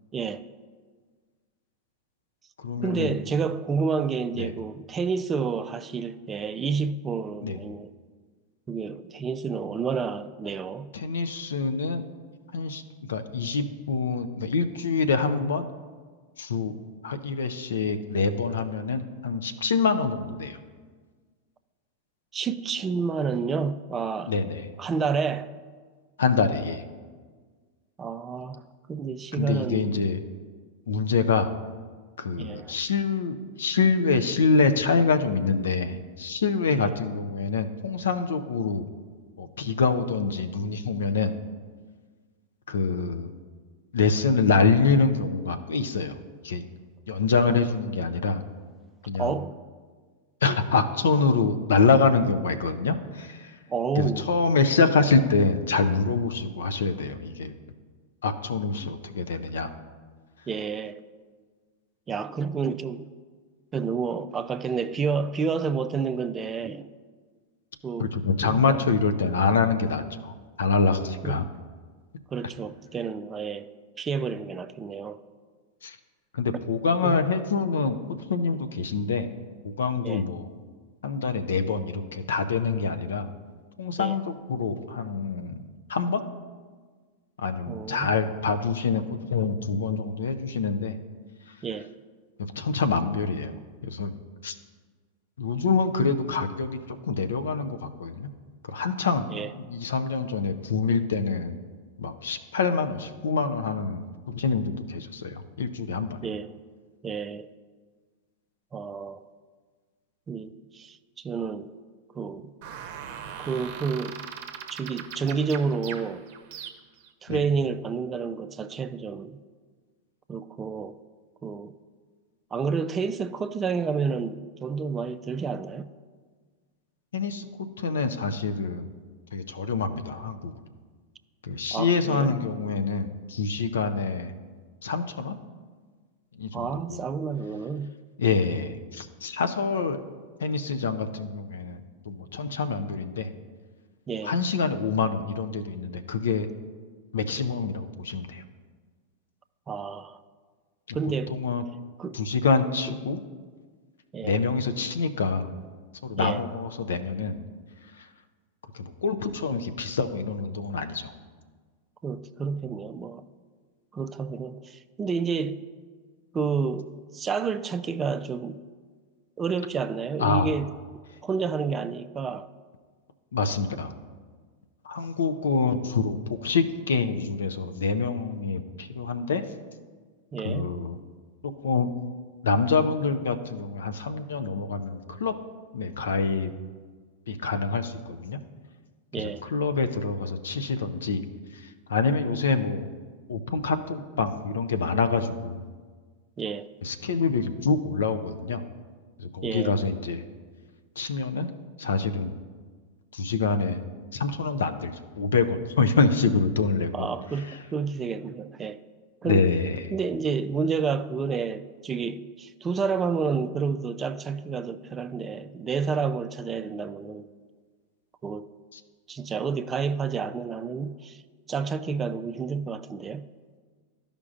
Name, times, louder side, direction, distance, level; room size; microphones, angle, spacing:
voice 1, 0.1-0.4 2.8-7.9 8.7-10.9 22.3-24.3 24.8-25.5 28.0-28.6 28.9-30.1 32.4-32.8 36.7-36.9 49.2-49.6 53.7-54.3 58.8-58.9 60.5-61.0 62.1-63.1 63.7-66.9 67.8-68.1 68.4-68.8 71.2-71.5 72.3-73.7 74.0-75.2 77.0-77.2 80.0-80.2 84.0-84.1 87.7-88.1 91.6-91.9 99.3-99.5 106.2-106.5 107.0-107.5 108.7-109.2 110.3-111.7 112.2-112.5 113.4-114.2 114.7-116.2 117.2-119.4 120.3-121.0 121.4-121.7 122.5-125.9 131.7-132.4 136.5-138.0 144.1-144.3 149.7-150.2 150.9-151.4 152.0-152.2 154.1-154.4 156.2-156.4 162.0-163.2 163.9-165.6 166.3-168.6 169.4-170.7 171.2-172.5 180.3-180.8 189.1-189.4 196.4-196.7 199.4-199.7 206.9-208.8 209.2-209.5 209.9-217.3 218.2-218.5 219.1-221.2 221.5-223.3, right 5 dB, 25° right, 0.4 m, -30 dB
voice 2, 2.6-3.2 4.3-4.5 7.4-7.6 10.9-12.0 12.5-12.8 13.1-15.7 16.4-16.7 17.0-20.6 24.3-24.7 26.2-26.8 29.3-30.2 30.9-31.5 32.2-38.8 39.4-41.3 42.7-43.3 43.9-46.2 46.4-46.6 47.1-48.4 49.1-49.3 50.4-53.6 54.0-57.5 58.2-59.7 68.0-71.5 75.8-76.0 76.3-79.3 79.6-80.5 81.0-83.3 83.8-85.6 85.9-86.2 87.4-91.0 92.5-93.5 93.8-94.1 94.4-94.6 95.4-98.3 98.7-99.3 99.6-101.6 102.0-106.2 117.3-117.4 127.1-127.5 127.8-128.9 129.3-130.5 131.4-134.3 134.8-135.4 136.4-137.0 138.2-140.0 140.4-143.3 144.2-146.5 147.1-148.4 150.9-151.0 151.3-151.6 152.1-153.2 154.2-155.5 156.0-157.4 158.0-158.1 158.7-161.1 170.2-170.5 173.3-173.9 174.8-179.4 180.4-181.0 181.6-181.9 182.4-185.3 185.7-186.5 187.3-188.4 189.2-191.2 191.5-192.9 193.3-195.7 196.8-198.6 199.2-200.2 201.0-201.5 201.8-202.3 203.1-203.8 204.1-207.1 207.5-207.6 209.2-209.8, left 4 dB, 75° left, 0.5 m, -26 dB
sound 1, 112.6-117.1, right 8 dB, 55° right, 0.7 m, -40 dB
13.5 x 5.1 x 2.5 m
figure-of-eight pair, 90°, 0 cm